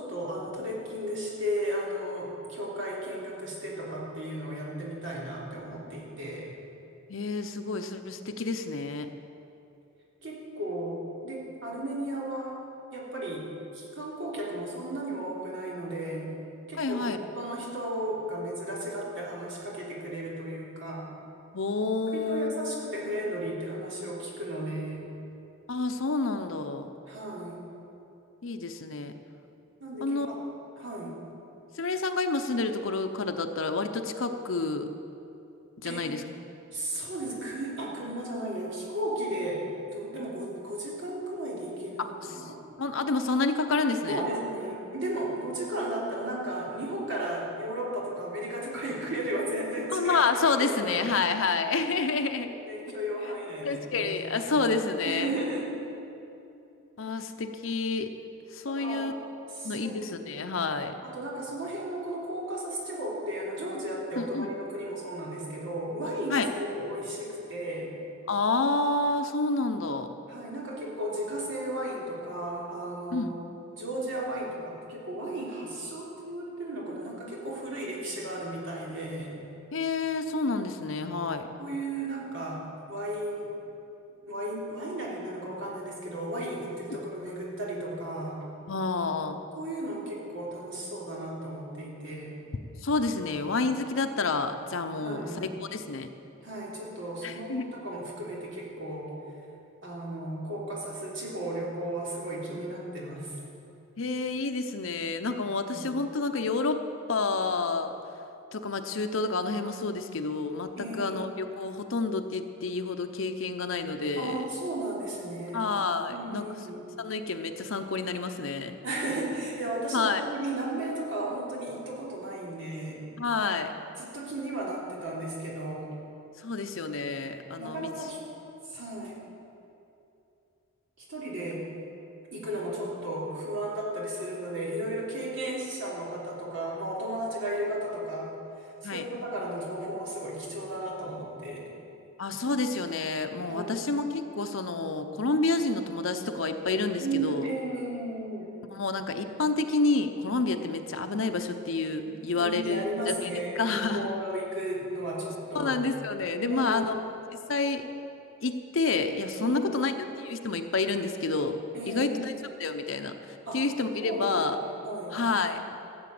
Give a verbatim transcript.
ちょっと、あの、トレッキングして、あの、教会見学してとかっていうのをやってみたいなって思っていて、えー、すごい、それ素敵ですね。結構、で、アルメニアは、やっぱり、観光客もそんなにも多くないので、結構地はいはい。元の人が珍しがって話しかけてくれるというか、割と優おー。しくてフレンドリーって話を聞くので、ああ、そうなんだ。はい。いいですね。なんで結構、あの、あ、はい。すみれさんが今住んでるところからだったら割と近くじゃないですか。そうです。く、あ、車じゃないや。飛行機で、と、でもご、ごじかんくらいで行けるのあ、かな。そあ、でもそんなにかかるんですそうね。ですね。でもごじかんだったらなんか、日本からヨーロッパとかアメリカとか行くよりは全然あ、近いまあ、そうでかなとすね。はいはい。で許容範囲内です確かに。けど。あ、そうですね。あー、素敵。そういうとか、のいいですね。そうですね。はい。あとなんかその辺のこのコーカサス地方ってあのジョージアっておうんうん。隣の国もそうなんですけど、ワインがはい。すごく美味しくて、ああ、そうなんだ。はい、なんか結構自家製ワインとか、あうん。の、ジョージアワインとかって結構ワイン発祥って言われてるのかな、なんか結構古い歴史があるみたいで、へえ、そうなんですね。はこういうなんかワイン、ワイン、ワイナリーなのかわかんないですけど、ワイン売ってるところ巡ったりとか、い。ああ、そういうのも結構楽しそうだなと思っていて、そうですね。ワイン好きだったら、じゃあもうは最高ですね。い。はい、ちょっとその辺とかも含めて結構、あの、コーカサス地方旅行はすごい気になってます。へえ、いいですね。なんかもう私、本当なんかヨーロッパとか、まあ中東とかあの辺もそうですけど、全くあの旅ええ、行ほとんどって言っていいほど経験がないのああ、で、そうなんですね。はい。なんかすみさんの意見めっちゃ参考になりますね。いや、私もはい。南南米とかは本当に行ったことないんで、はい。ずっと気にはなってたんですけど、そうですよね。あの、道、なかなかひ、はい、一人で行くのもちょっと不安だったりするので、いろいろ経験者の方とか、まあ、お友達がいる方とか、そういうはい。方からの情報はすごい貴重だなと思って、あ、そうですよね。もうはい。私も結構その、コロンビア人の友達とかはいっぱいいるんですけうん、ど、ええ、もうなんか一般的にコロンビアってめっちゃ危ない場所っていう言われイメージありるじゃますね。ないですか。貧乏が行くのはちょっそうなんと、ですよね。で、まあ、あの、ええ、実際行って、いや、そんなことないよっていう人もいっぱいいるんですけど、意外と大丈夫だよみたいなっていう人もいれあ、そうなんですば、か。はい。はい。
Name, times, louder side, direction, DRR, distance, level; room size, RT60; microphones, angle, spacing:
voice 1, 0.0-6.5 10.2-12.6 12.9-13.5 13.7-16.3 16.7-21.1 22.1-25.0 27.1-27.6 29.8-30.4 30.8-31.1 35.8-36.1 36.7-42.6 44.1-51.1 52.4-54.6 55.0-55.8 58.7-59.1 59.5-60.5 61.0-67.9 70.3-73.4 73.7-79.3 81.6-82.6 82.9-83.5 84.2-88.4 89.5-92.3 95.0-95.4 96.4-99.1 99.8-103.4 105.7-105.8 110.8-111.3 114.2-115.7 116.1-116.8 118.8-123.0 124.0-125.9 127.6-128.2 128.6-129.2 131.0-131.6 132.3-138.3 138.6-141.7 143.5-143.8 147.0-148.5 152.4-155.8 156.4-156.9 159.4-159.8 161.7-162.2 163.4-163.6 164.0-165.1, right 1 dB, 65° right, -4 dB, 3.3 m, -35 dB
voice 2, 7.1-9.1 16.8-17.2 21.5-22.5 25.7-26.9 28.4-29.1 30.0-30.3 31.8-34.9 35.8-36.2 42.0-42.1 42.8-44.3 49.9-52.5 53.6-55.3 57.0-58.1 58.5-59.1 59.6-60.9 64.2-64.5 66.3-66.5 68.3-70.1 73.1-73.3 79.7-81.5 88.7-89.4 92.8-96.1 97.2-97.7 104.0-107.9 108.5-114.5 115.5-116.5 117.0-118.7 119.9-120.2 123.2-123.7 126.4-127.9 138.8-139.0 142.2-147.5 148.7-154.1 155.5-157.0 157.5-157.9 158.4-159.9 160.2-161.6 161.9-162.3 162.6-163.1 163.5-164.6 165.1-165.7, left 3 dB, 70° left, 7 dB, 0.7 m, -29 dB
15.0 x 8.0 x 7.7 m, 2.8 s
head